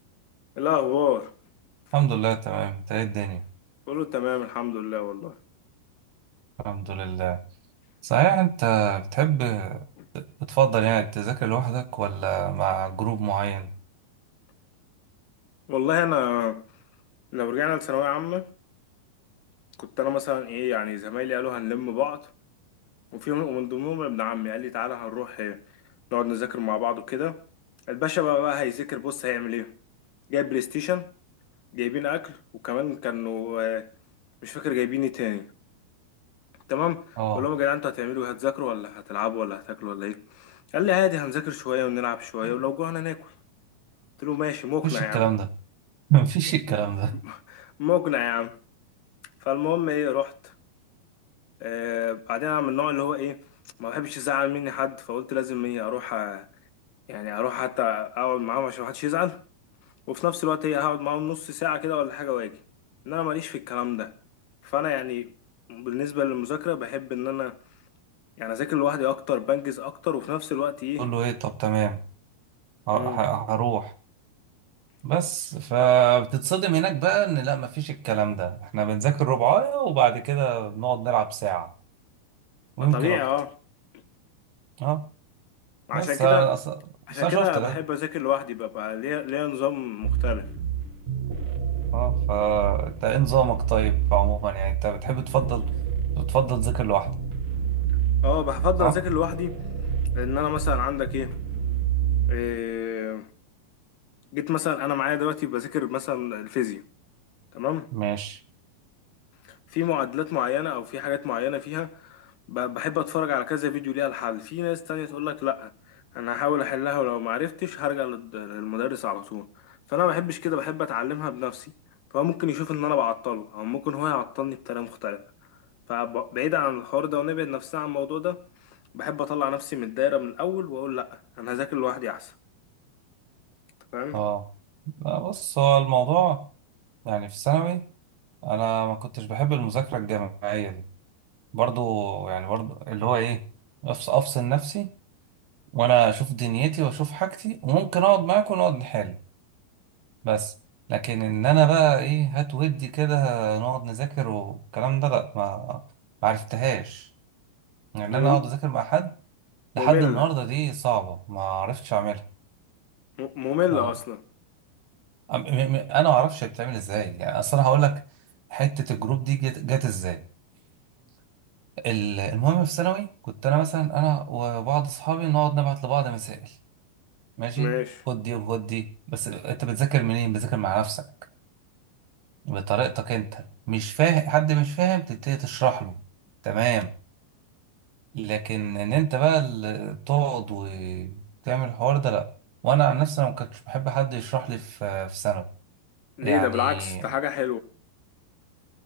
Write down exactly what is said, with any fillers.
إيه الأخبار؟ الحمد لله تمام. انت ايه الدنيا؟ كله تمام الحمد لله والله. الحمد لله. صحيح انت بتحب بتفضل يعني تذاكر لوحدك ولا مع جروب معين؟ والله أنا لو رجعنا لثانوية عامة، كنت أنا مثلا إيه يعني زمايلي قالوا هنلم بعض، وفي ومن ضمنهم ابن عمي قال لي تعالى هنروح إيه، نقعد نذاكر مع بعض وكده. الباشا بقى بقى هيذاكر، بص هيعمل إيه؟ جايب بلاي ستيشن، جايبين أكل، وكمان كانوا آه، مش فاكر جايبين إيه تاني. تمام. بقول لهم اه. يا جدعان انتوا هتعملوا إيه؟ هتذاكروا ولا هتلعبوا ولا هتاكلوا ولا إيه؟ قال لي عادي هنذاكر شوية ونلعب شوية ولو جوعنا ناكل. قلت له ماشي، مفيش مقنع يا عم. الكلام ده. مفيش الكلام ده. مقنع يا عم. فالمهم ايه، رحت. آه بعدين انا من النوع اللي هو ايه، ما بحبش يزعل مني حد، فقلت لازم ايه اروح آه، يعني اروح حتى اقعد معاهم عشان محدش يزعل، وفي نفس الوقت ايه هقعد معاهم نص ساعة كده ولا حاجة واجي. ان انا ماليش في الكلام ده. فانا يعني بالنسبة للمذاكرة بحب ان انا يعني اذاكر لوحدي اكتر، بنجز اكتر، وفي نفس الوقت تقول ايه. له ايه؟ طب تمام. ه- مم. ه- هروح. بس فبتتصدم هناك بقى ان لا مفيش الكلام ده، احنا بنذاكر ربعاية وبعد كده بنقعد نلعب ساعة ما ويمكن طبيعي اكتر. اه. اه. عشان بس انا كده أص- بس عشان انا شفت كده بحب ده. اذاكر لوحدي، ببقى ليا ليا نظام مختلف. اه. فانت ايه نظامك طيب عموما؟ يعني انت بتحب تفضل بتفضل تذاكر لوحدك؟ اه بفضل اذاكر صح؟ لوحدي، لان انا مثلا عندك ايه, إيه جيت مثلا انا معايا دلوقتي بذاكر مثلا الفيزياء. تمام. ماشي. في معادلات معينه او في حاجات معينه فيها، ب- بحب اتفرج على كذا فيديو ليها الحل. في ناس تانية تقول لك لا، انا هحاول احلها ولو ما عرفتش هرجع للد- للمدرس على طول. فانا ما بحبش كده، بحب اتعلمها بنفسي. فهو ممكن يشوف ان انا بعطله، او ممكن هو يعطلني بطريقه مختلفه. فبعيد عن الحوار ده ونبعد نفسنا عن الموضوع ده، بحب اطلع نفسي من الدايره من الاول واقول لا انا هذاكر لوحدي احسن. فاهم. اه. لا بص، هو الموضوع يعني في ثانوي انا ما كنتش بحب المذاكره الجماعيه دي برضو. يعني برضو اللي هو ايه، أفص- افصل نفسي وانا اشوف دنيتي واشوف حاجتي، وممكن اقعد معاكم ونقعد نحل. بس لكن ان انا بقى ايه، هات ودي كده نقعد نذاكر والكلام ده، لا ما ما عرفتهاش. يعني انا اقعد مم- اذاكر مع حد لحد مملة. النهارده دي صعبه، ما عرفتش اعملها. م- مملة اه. اصلا. أم- م- م- انا ما اعرفش بتعمل ازاي. يعني اصلا هقول لك حته الجروب دي جت, جت ازاي. ال- المهم في ثانوي كنت انا مثلا انا وبعض اصحابي نقعد نبعت لبعض مسائل. ماشي، ماشي. خد دي وخد دي. بس انت بتذاكر منين؟ بتذاكر مع نفسك بطريقتك انت. مش فاهم حد مش فاهم تبتدي تشرح له. تمام. لكن ان انت بقى اللي تقعد وتعمل الحوار ده لا. وانا عن نفسي انا ما كنتش بحب حد يشرح لي في في ثانوي. ليه؟ ده بالعكس، ده يعني حاجة حلوة.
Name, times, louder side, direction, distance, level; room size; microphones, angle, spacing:
voice 1, 0.6-1.3 3.9-5.3 10.0-10.1 15.7-16.6 17.3-18.5 19.8-22.3 23.1-25.6 26.1-27.4 27.9-29.7 30.3-31.1 31.7-32.4 32.6-33.9 34.4-35.5 36.7-43.3 44.2-45.2 47.2-48.6 49.5-50.5 51.6-53.4 53.8-56.5 57.1-59.4 60.1-62.6 63.1-64.1 64.6-65.3 65.7-67.6 68.4-71.1 72.9-73.2 82.8-83.5 85.9-86.5 87.1-90.5 98.2-99.6 100.2-101.4 102.3-103.3 104.3-106.8 107.5-107.9 109.7-115.7 116.1-121.7 122.1-125.2 125.9-128.4 128.9-132.3 133.9-134.2 158.1-158.4 159.8-160.2 163.2-164.2 177.6-178.0 196.2-197.6, left 12 dB, 85° left, 3.1 m, -27 dB
voice 2, 1.9-3.4 6.7-7.4 8.0-9.8 10.2-13.7 37.2-37.5 44.8-45.5 46.1-47.1 71.0-72.0 72.9-73.9 75.0-81.7 82.8-83.2 84.8-85.0 85.9-86.8 87.1-87.8 91.9-95.7 96.2-97.1 98.8-99.0 107.9-108.4 134.1-134.4 135.0-136.4 137.1-137.8 138.4-140.8 141.5-143.4 143.8-144.9 145.7-149.2 150.2-150.5 150.9-155.8 156.2-157.1 157.9-159.2 159.8-162.2 163.7-163.9 165.3-168.0 168.5-170.2 171.8-176.5 177.4-177.7 178.1-181.1 182.5-186.0 186.4-186.9 188.2-192.3 192.6-195.5 196.2-197.0, right 11 dB, 90° right, 3.5 m, -24 dB
sound 1, 90.0-102.6, right 9 dB, 55° right, 1.7 m, -27 dB
20.0 x 18.5 x 3.1 m
omnidirectional pair, 4.6 m